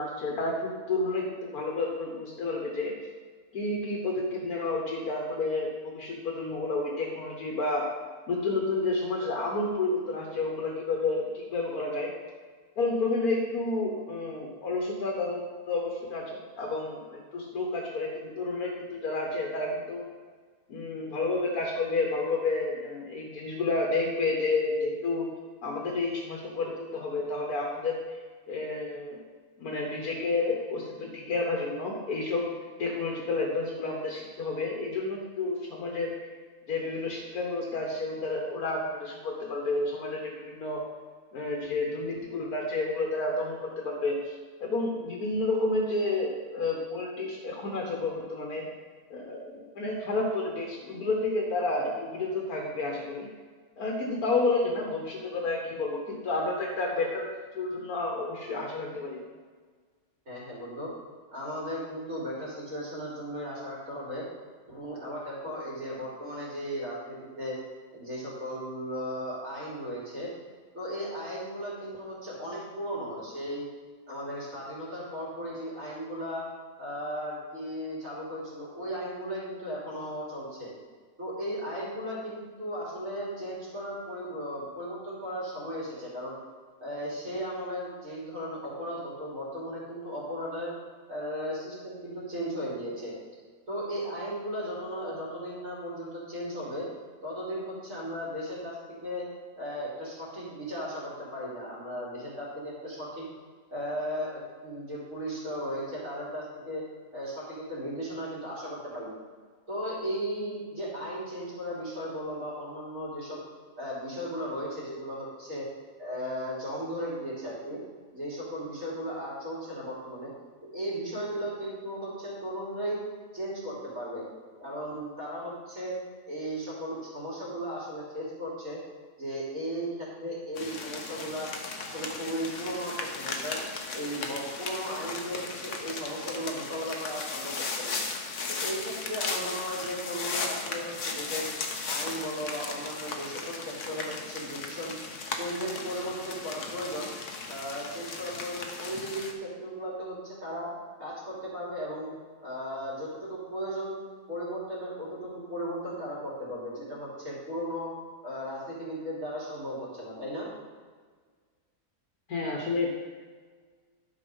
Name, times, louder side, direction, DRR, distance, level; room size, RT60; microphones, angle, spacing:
voice 1, 0.0-2.9 3.5-7.8 8.3-12.1 12.8-20.1 20.7-25.3 25.6-28.0 28.5-29.2 29.6-32.5 32.8-36.1 36.7-40.8 41.3-44.3 44.6-48.7 49.1-53.3 53.8-57.3 57.6-59.2 162.3-162.9, left 3 dB, 80° left, 0 dB, 1.7 m, -30 dB
voice 2, 60.3-60.9 61.3-64.2 64.7-67.6 67.9-70.3 70.7-73.7 74.1-76.4 76.8-80.7 81.2-86.3 86.8-90.7 91.1-93.1 93.7-96.9 97.2-99.3 99.6-103.3 103.7-104.3 104.6-106.8 107.1-109.2 109.7-113.4 113.8-115.7 116.0-117.8 118.1-120.3 120.7-123.0 123.3-124.2 124.6-126.0 126.3-128.8 129.2-131.5 131.8-133.6 133.9-137.9 138.5-141.5 141.9-144.9 145.3-147.1 147.5-150.7 151.0-152.1 152.4-154.0 154.3-157.9 158.2-160.5, equal, 60° right, -6 dB, 3.6 m, -36 dB
sound 1, 130.6-149.3, left 4 dB, 60° left, 1.2 m, -36 dB
11.0 x 4.9 x 5.5 m, 1.5 s
omnidirectional pair, 1.6 m